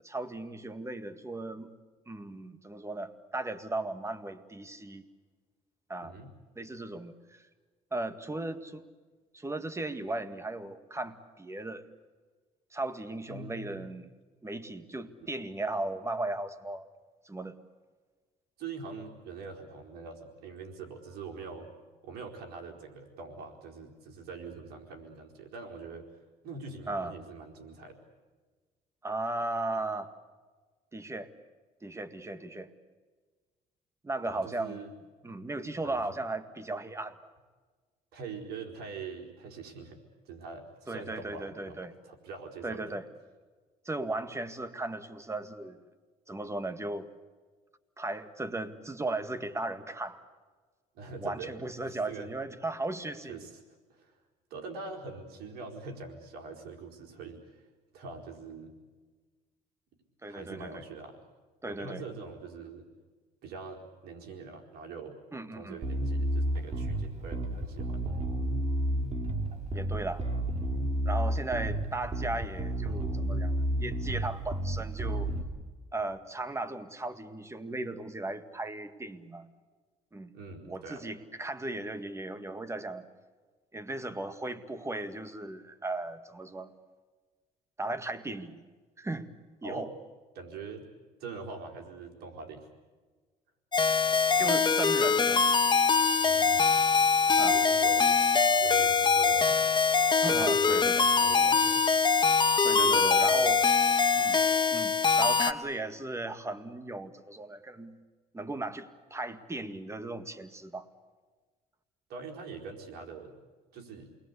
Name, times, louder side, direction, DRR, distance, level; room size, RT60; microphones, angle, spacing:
voice 1, 0.0-1.7 2.1-5.1 5.9-6.2 6.6-7.4 7.9-8.8 9.3-11.8 12.7-14.1 14.4-16.9 17.3-17.6 26.9-27.1 29.0-30.1 30.9-31.3 31.8-32.7 34.0-34.8 35.2-37.3 40.9-41.9 42.6-43.0 43.9-45.9 46.3-47.1 48.0-50.2 51.2-53.5 60.2-60.8 61.6-62.0 65.3-65.8 69.7-70.3 71.1-75.3 75.9-79.5 80.1-80.3 80.6-83.1 83.7-86.7 87.8-88.6 89.0-89.3 89.6-89.9 94.4-95.5 97.4-97.6 100.2-101.1 102.6-103.6 104.1-104.4 104.7-108.0 108.3-110.9, right 2 dB, 15° right, 10 dB, 2.0 m, -36 dB
voice 2, 6.0-6.4 13.3-13.9 15.2-15.3 18.6-21.7 22.0-26.1 26.4-28.0 34.2-34.9 35.8-36.0 38.1-40.0 40.2-42.9 50.9-52.3 53.3-53.6 53.9-54.1 54.5-57.6 57.9-58.7 60.2-61.2 61.7-62.9 63.4-65.2 65.5-68.0 80.3-81.0 89.6-89.9 90.3-90.8 91.2-92.7 96.2-96.8 97.2-98.2 98.6-99.6 100.2-101.9 102.7-103.6 112.1-113.3 113.7-114.1, right 4 dB, 75° right, 2 dB, 4.5 m, -43 dB
Bass guitar, 65.8-75.4, right 1 dB, 45° right, 3.6 m, -31 dB
sound 1, 93.7-105.5, left 5 dB, 30° left, 1.6 m, -23 dB
28.5 x 21.0 x 8.3 m, 1.4 s
supercardioid pair, 80°, 16 cm